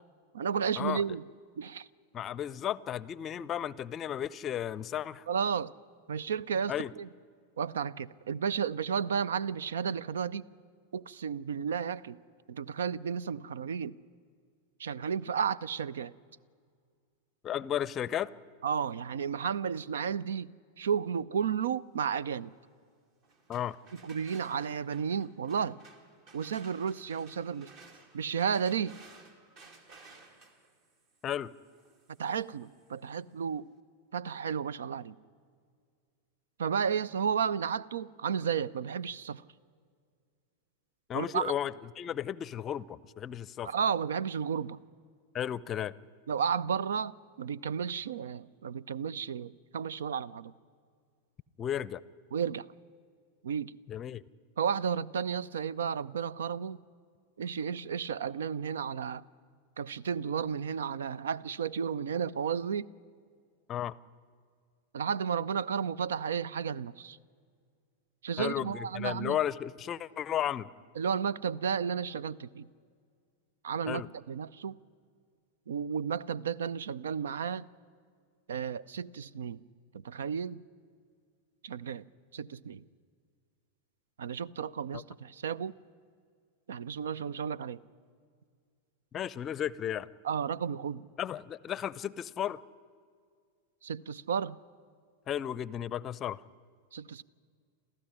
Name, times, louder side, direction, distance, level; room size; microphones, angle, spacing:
voice 1, 0.3-1.2 1.6-1.9 5.3-5.7 6.1-7.1 7.6-10.4 10.9-12.2 12.5-14.0 14.8-16.1 18.6-20.5 20.8-22.5 24.0-25.8 26.3-27.7 28.1-28.9 32.2-33.7 34.1-35.2 36.6-39.4 41.1-41.5 43.6-44.8 46.3-47.1 47.4-50.5 52.3-52.7 53.4-53.7 54.6-56.8 57.4-59.2 59.8-62.9 64.9-67.2 68.2-69.4 71.0-72.7 73.6-74.0 74.3-74.7 75.7-77.7 78.5-79.6 79.9-80.6 81.6-82.0 82.3-82.8 84.2-85.8 86.7-87.8 90.2-91.0 93.8-94.6 96.9-97.2, right 7 dB, 65° right, 0.5 m, -33 dB
voice 2, 2.1-5.3 6.7-6.9 17.4-18.3 23.5-23.8 31.2-31.5 41.1-43.7 45.3-45.9 51.6-52.0 53.9-54.2 63.7-64.0 68.4-70.7 73.9-74.1 84.9-85.0 89.1-90.1 91.2-92.6 95.3-96.4, left 10 dB, 30° left, 0.6 m, -34 dB
sound 1, 23.2-33.1, right 3 dB, 45° right, 2.5 m, -57 dB
27.5 x 14.5 x 9.8 m
figure-of-eight pair, 90°, 0 cm